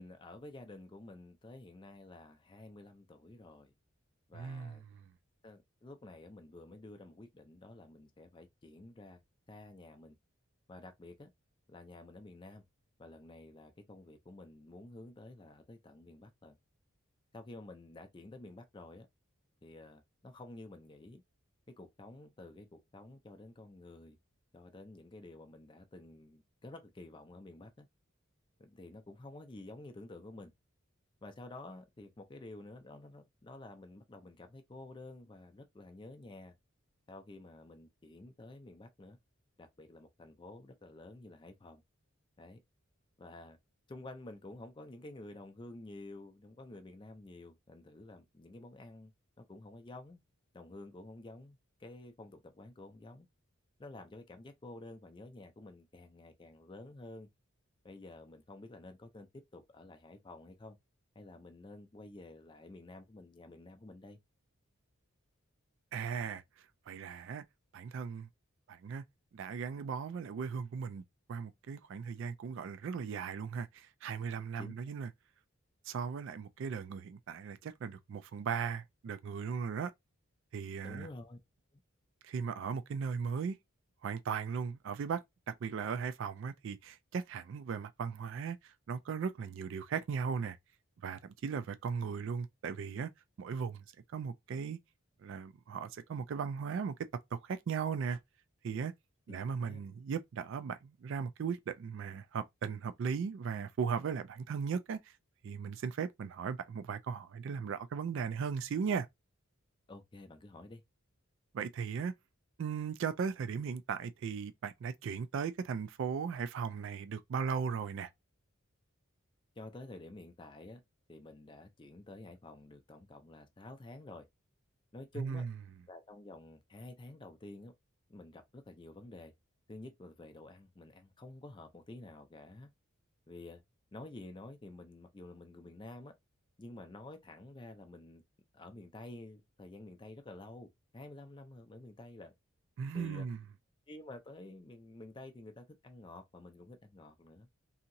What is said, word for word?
Ở với gia đình của mình tới hiện nay là hai mươi lăm tuổi rồi và, Ừm. ơ, lúc này á mình vừa mới đưa ra một quyết định đó là mình sẽ phải chuyển ra xa nhà mình. Và đặc biệt á là nhà mình ở miền Nam và lần này là cái công việc của mình muốn hướng tới là ở tới tận miền Bắc lận. Sau khi mà mình đã chuyển tới miền Bắc rồi á, thì, ờ, nó không như mình nghĩ, cái cuộc sống từ cái cuộc sống cho đến con người, cho đến những cái điều mà mình đã từng có rất là kỳ vọng ở miền Bắc á, thì nó cũng hông có gì giống như tưởng tượng của mình. Và sau đó á thì một cái điều nữa đó đó đó đó là mình bắt đầu mình cảm thấy cô đơn và rất là nhớ nhà sau khi mà mình chuyển tới miền Bắc nữa, đặc biệt là một thành phố rất là lớn như là Hải Phòng. Đấy, và xung quanh mình cũng hổng có những cái người đồng hương nhiều, hông có người miền Nam nhiều, thành thử là những cái món ăn nó cũng hông có giống, đồng hương cũng hổng giống, cái phong tục tập quán cũng hông giống. Nó làm cho cái cảm giác cô đơn và nhớ nhà của mình càng ngày càng lớn hơn. Bây giờ mình không biết là nên có nên tiếp tục ở lại Hải Phòng hay không? Hay là mình nên quay về lại miền Nam của mình, nhà miền Nam của mình đây? À, vậy là á, bản thân bạn á đã gắn bó với lại quê hương của mình qua một cái khoảng thời gian cũng, gọi là, rất là dài luôn ha. hai mươi lăm năm Chính đó chính là so với lại một cái đời người hiện tại là chắc là được một phần ba đời người luôn rồi đó. Thì, Đúng à rồi. khi mà ở một cái nơi mới hoàn toàn luôn, ở phía Bắc, đặc biệt là ở Hải Phòng á, thì chắc hẳn về mặt văn hóa á, nó có rất là nhiều điều khác nhau nè, và thậm chí là về con người luôn. Tại vì á, mỗi vùng sẽ có một cái là họ sẽ có một cái văn hóa, một cái tập tục khác nhau nè. Thì á, để Chính mà xác. mình giúp đỡ bạn ra một cái quyết định mà hợp tình, hợp lý và phù hợp với lại bản thân nhất á, thì mình xin phép mình hỏi bạn một vài câu hỏi để làm rõ cái vấn đề này hơn xíu nha. Ô kê, bạn cứ hỏi đi. Vậy thì á, ừm, cho tới thời điểm hiện tại thì bạn đã chuyển tới cái thành phố Hải Phòng này được bao lâu rồi nè? Cho tới thời điểm hiện tại á, thì mình đã chuyển tới Hải Phòng được tổng cộng là sáu tháng rồi. Nói chung á, Ừm. là trong vòng hai tháng đầu tiên á, mình gặp rất là nhiều vấn đề. Thứ nhất là về đồ ăn, mình ăn không có hợp một tí nào cả. Vì, à, nói gì nói thì mình mặc dù là mình người miền Nam á, nhưng mà nói thẳng ra là mình ở miền Tây, thời gian miền Tây rất là lâu, hai mươi lăm năm ở ở miền Tây lận. Thì, à, Ừm. khi mà tới miền miền Tây thì người ta thích ăn ngọt và mình cũng thích ăn ngọt nữa.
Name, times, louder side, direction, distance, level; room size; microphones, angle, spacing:
voice 1, 0.0-3.7 4.3-4.8 5.4-9.2 9.5-10.2 10.7-11.3 11.7-12.6 13.0-16.6 17.3-19.1 19.6-21.2 21.7-24.2 24.5-27.9 28.6-30.5 31.2-36.5 37.1-39.2 39.6-41.8 42.4-42.6 43.2-43.6 43.9-50.2 50.5-53.3 53.8-57.3 57.8-60.8 61.2-64.2 74.6-74.7 80.8-81.4 99.3-99.4 99.7-99.8 109.9-110.8 119.6-120.8 121.1-124.3 124.9-125.5 125.9-127.7 128.1-129.3 129.7-132.7 133.3-133.6 133.9-136.1 136.6-138.2 138.5-140.7 140.9-142.3 142.9-143.3 143.9-147.5, left 2 dB, 20° left, 0.4 m, -51 dB
voice 2, 4.3-4.8 65.9-66.4 66.9-67.4 67.7-68.3 68.7-69.0 69.3-71.0 71.3-75.1 75.9-79.9 80.5-81.1 82.2-83.6 84.0-90.6 91.0-93.1 93.4-93.8 94.1-94.8 95.2-97.0 97.3-98.2 98.6-98.9 99.3-105.0 105.4-109.1 111.5-112.1 112.6-118.1 125.2-125.5 142.8-143.4, right 6 dB, 60° right, 0.3 m, -37 dB
2.8 x 2.7 x 2.6 m
head